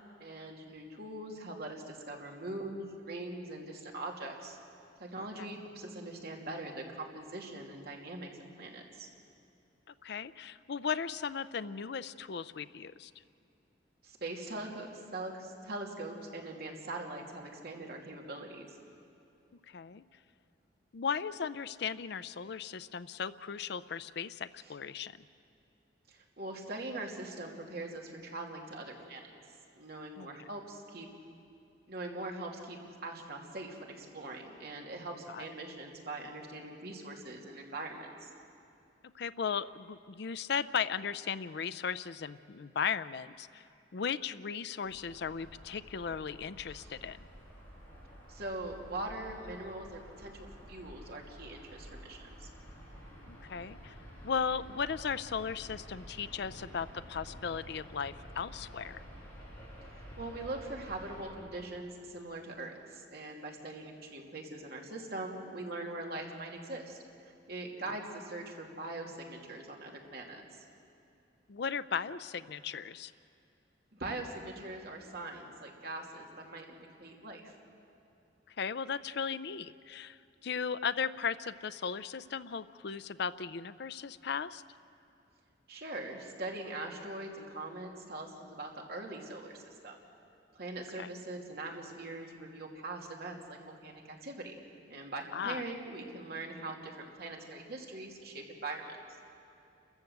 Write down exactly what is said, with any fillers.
and new tools have let us discover moons, rings, and distant objects. Technology helps us understand better the composition and dynamics of planets. Okay. Well, what are some of the newest tools we've used? Space tele- tele- telescopes and advanced satellites have expanded our capabilities. Okay. Why is understanding our solar system so crucial for space exploration? Well, studying our system prepares us for traveling to other planets. Knowing more Hmm. helps keep Knowing more helps keep astronauts safe when exploring, and it helps Got plan it. missions by understanding resources and environments. Okay. Well, w- you said by understanding resources and environments, which resources are we particularly interested in? So, water, minerals, and potential fuels are key interests for missions. Okay. Well, what does our solar system teach us about the possibility of life elsewhere? Well, we look for habitable conditions similar to Earth's, and by studying extreme places in our system, we learn where life might exist. It guides the search for biosignatures on other planets. What are biosignatures? Biosignatures are signs, like gases, that might indicate life. Okay, well, that's really neat. Do other parts of the solar system hold clues about the universe's past? Sure, studying asteroids and comets tells us about the early solar system. Planet Okay. surfaces and atmospheres reveal past events like volcanic activity, and by Ah, comparing, we can learn how different planetary histories shape environments.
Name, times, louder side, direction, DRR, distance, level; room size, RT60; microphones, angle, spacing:
voice 1, 0.2-4.6 5.0-8.3 8.6-9.1 14.0-18.8 24.6-24.7 26.1-29.3 29.8-31.1 31.9-38.3 46.8-46.9 48.3-52.5 59.9-67.0 67.5-70.6 73.9-77.5 85.7-90.0 90.5-94.6 94.9-99.0, right 2 dB, 60° right, 1 dB, 2.7 m, -42 dB
voice 2, 10.0-13.1 19.7-20.0 20.9-25.1 30.2-30.3 35.3-35.4 39.1-43.6 43.9-47.2 53.3-53.9 54.2-59.0 71.5-73.1 78.6-84.6 91.0-91.1 95.3-95.6, left 6 dB, 65° left, 13 dB, 0.5 m, -36 dB
sound 1, 44.8-61.3, equal, 10° left, 7.0 m, -50 dB
29.0 x 14.5 x 7.9 m, 2.5 s
head